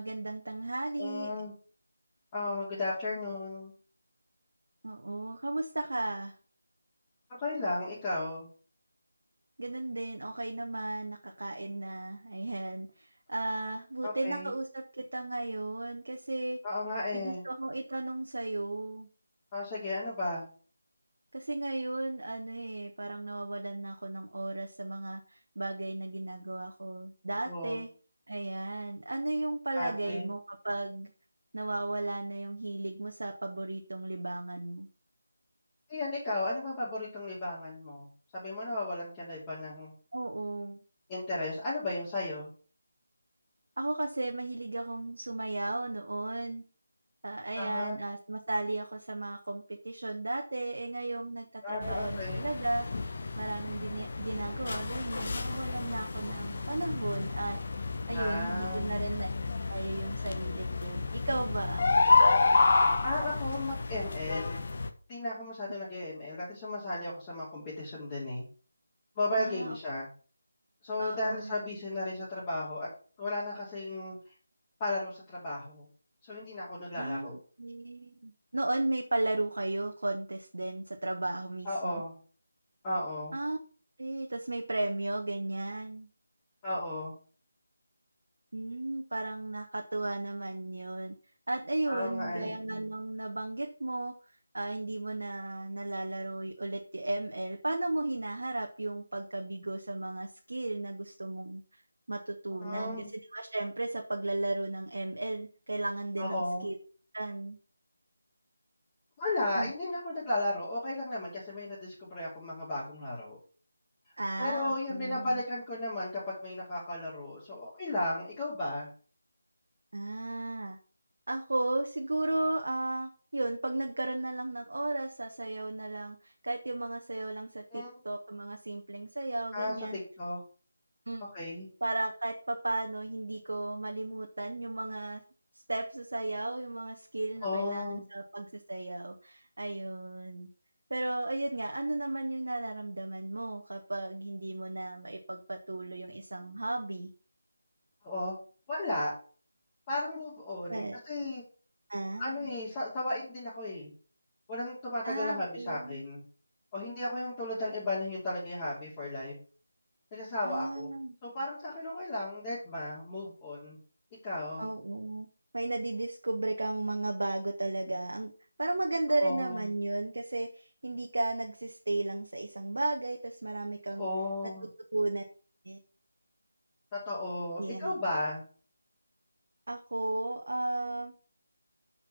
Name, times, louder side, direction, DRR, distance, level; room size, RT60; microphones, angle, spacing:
voice 1, 0.0-1.3 4.8-6.3 9.6-16.6 17.1-19.1 21.3-27.9 28.3-31.1 31.5-34.9 40.1-40.8 43.8-46.6 47.2-52.9 53.4-59.3 59.7-61.9 69.4-69.8 71.0-71.5 76.9-82.0 83.3-83.6 84.0-86.1 88.5-91.1 91.5-94.1 94.5-101.6 102.1-106.8 107.1-107.6 109.5-109.7 114.2-115.4 119.9-120.8 121.3-130.0 131.1-131.2 131.8-135.2 135.7-140.5 140.9-147.1 150.7-151.0 151.9-152.5 155.0-156.0 160.4-161.2 164.6-165.3 165.5-168.3 168.6-174.1 174.9-175.2 175.6-175.8 177.6-178.0 179.7-181.1, right 2 dB, 60° right, 2 dB, 1.2 m, -35 dB
voice 2, 1.0-1.5 2.3-3.7 7.3-8.5 14.0-14.5 16.6-17.4 19.5-20.5 27.5-27.8 29.7-30.3 35.9-38.1 38.3-39.9 41.1-42.5 47.6-47.9 51.6-52.4 58.1-59.0 63.0-64.6 65.1-68.4 69.2-70.1 70.8-72.9 73.2-74.2 74.8-75.9 76.2-77.4 81.6-82.1 82.8-83.3 86.6-87.1 91.9-92.6 102.6-103.1 106.2-106.7 109.2-113.4 114.4-118.9 127.7-127.9 129.5-130.4 131.3-131.7 137.4-138.0 148.0-148.3 148.7-149.1 149.9-151.4 152.2-153.9 154.5-156.2 156.7-159.3 160.1-160.9 161.2-163.8 164.2-164.7 169.2-169.6 174.0-174.7 176.9-178.4, left 2 dB, 20° left, -9 dB, 3.0 m, -34 dB
sound 1, 51.8-64.9, left 3 dB, 45° left, 0.9 m, -29 dB
7.7 x 5.9 x 5.8 m, 0.40 s
figure-of-eight pair, 160°, 0 cm